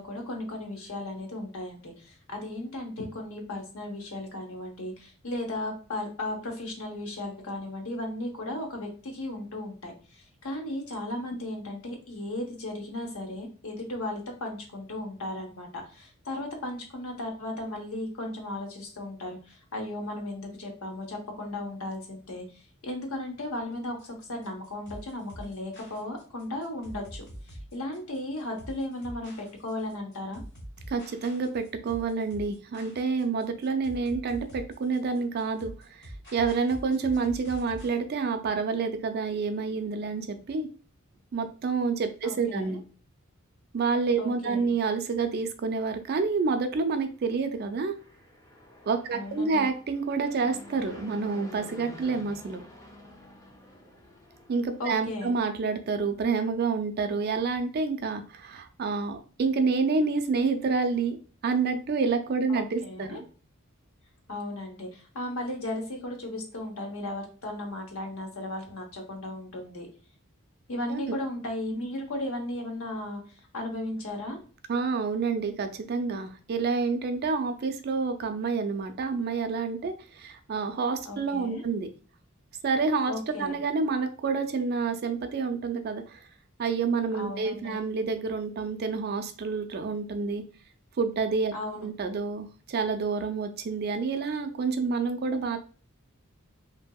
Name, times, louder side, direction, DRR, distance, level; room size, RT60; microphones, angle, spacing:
voice 1, 0.0-30.4 42.2-42.8 44.2-44.7 49.1-49.7 54.8-55.3 62.5-63.2 64.3-69.9 70.7-74.4 81.0-81.7 83.1-83.6 87.1-87.8 91.5-91.9, left 1 dB, 80° left, 2 dB, 0.8 m, -36 dB
sound 1, 24.0-38.0, equal, 55° left, 1.4 m, -45 dB
voice 2, 30.9-35.7 36.3-40.7 41.3-42.8 43.7-47.9 48.9-52.6 54.5-61.2 61.4-63.2 70.9-71.0 74.7-81.9 82.6-83.1 83.4-86.2 86.6-90.4 91.0-91.5 91.8-95.6, right 4 dB, 50° right, 6 dB, 0.4 m, -28 dB
Fixed-wing aircraft airplane, 47.6-55.0, left 1 dB, 15° left, 0.4 m, -48 dB
2.7 x 2.7 x 2.2 m, 0.39 s
head